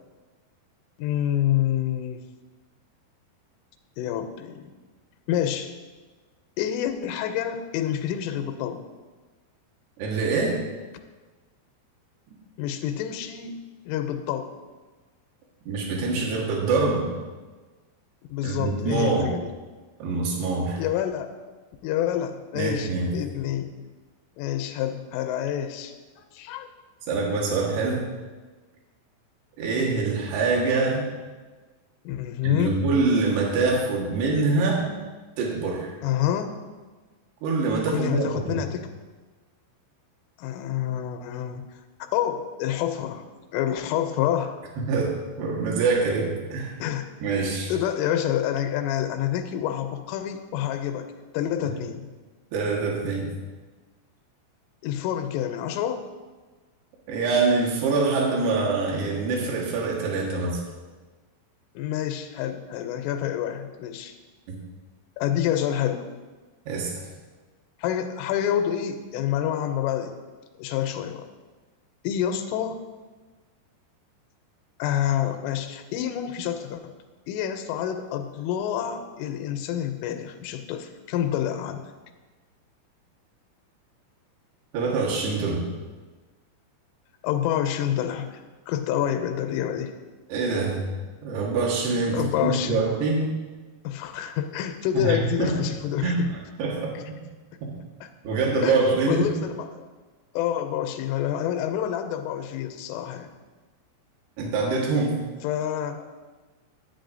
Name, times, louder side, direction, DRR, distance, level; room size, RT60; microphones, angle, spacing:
voice 1, 1.0-2.3 4.0-4.7 5.3-5.7 6.6-8.8 12.6-14.5 18.3-19.5 20.8-21.3 21.8-23.7 24.4-26.0 26.3-26.7 32.0-32.8 36.0-36.6 37.9-38.9 40.4-41.7 42.0-43.2 43.5-44.6 46.8-47.1 47.7-52.0 54.8-56.0 61.8-64.1 65.2-66.0 67.8-70.1 70.6-71.3 72.0-72.8 74.8-76.9 77.3-81.9 87.2-88.4 88.7-89.9 92.1-92.8 93.8-96.3 98.0-98.1 98.6-98.8 99.1-99.9 100.3-103.3 105.4-106.1, left 10 dB, 85° left, 6 dB, 3.0 m, -28 dB
voice 2, 10.0-10.6 15.7-17.1 18.4-19.3 20.0-20.8 22.5-23.1 27.1-28.1 29.6-31.1 32.4-34.9 35.4-36.0 37.4-38.6 44.9-46.7 47.2-47.7 51.6-51.8 52.5-53.3 57.1-60.6 64.5-64.6 66.7-66.9 84.7-85.6 90.3-90.8 91.2-93.3 94.9-95.6 96.0-97.3 97.6-97.8 98.2-99.3 104.4-105.2, right 3 dB, 65° right, -3 dB, 3.1 m, -25 dB
10.5 x 8.7 x 2.6 m, 1.3 s
omnidirectional pair, 5.7 m